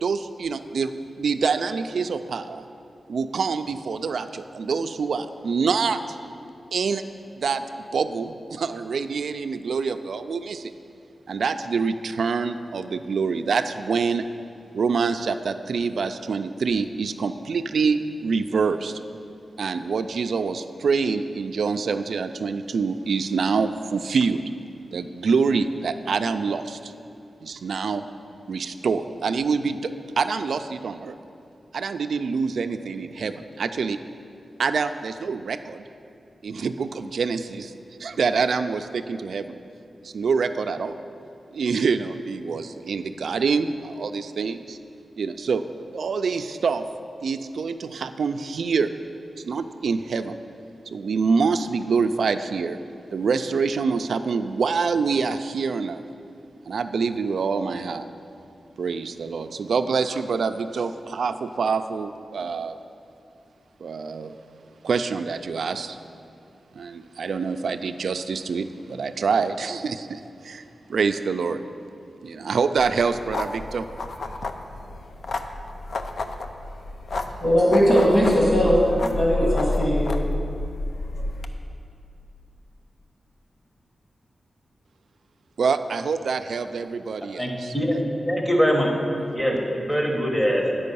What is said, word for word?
those, you know, the, the dynamic haze of power will come before the rapture. And those who are not in that bubble radiating the glory of God will miss it. And that's the return of the glory. That's when Romans chapter three verse twenty-three is completely reversed. And what Jesus was praying in John seventeen and twenty-two is now fulfilled. The glory that Adam lost is now restored. And it will be, Adam lost it on earth. Adam didn't lose anything in heaven. Actually, Adam, there's no record in the book of Genesis that Adam was taken to heaven. There's no record at all. You know, he was in the garden, all these things. You know, so all this stuff, it's going to happen here. It's not in heaven. So we must be glorified here. The restoration must happen while we are here on earth. And I believe it with all my heart. Praise the Lord. So God bless you, Brother Victor. Powerful, powerful uh, uh, question that you asked. And I don't know if I did justice to it, but I tried. Praise the Lord. You know, I hope that helps, Brother Victor. Well, Victor, thanks for yourself. I was asking. Well, I hope that helped everybody. Thank you. Thank you very much. Yes, very good. Uh,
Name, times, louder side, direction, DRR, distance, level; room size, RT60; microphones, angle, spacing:
voice 1, 0.0-0.9 1.2-2.6 3.1-6.2 6.7-7.0 7.4-7.6 7.9-10.7 11.3-14.3 14.7-19.0 19.6-24.4 24.9-26.9 27.4-28.1 28.5-31.2 31.7-34.0 34.6-35.8 36.4-37.7 38.0-39.6 40.0-41.0 41.5-44.8 45.2-45.6 45.9-46.9 47.2-48.9 49.4-50.4 50.9-52.8 53.1-56.0 56.7-58.1 58.8-62.8 63.8-64.4 64.8-66.0 66.7-70.6 70.9-71.6 72.2-73.9 85.6-88.0, right 5 dB, 80° right, 9 dB, 0.3 m, -26 dB
sound 1, 72.8-81.5, left 2 dB, 60° left, 0.5 m, -30 dB
voice 2, 77.4-80.1, equal, 30° left, -5 dB, 1.8 m, -19 dB
voice 3, 87.4-88.9 89.3-90.7, equal, 10° left, 1 dB, 1.1 m, -23 dB
9.5 x 5.3 x 6.9 m, 2.5 s
wide cardioid pair, 125°, 0 cm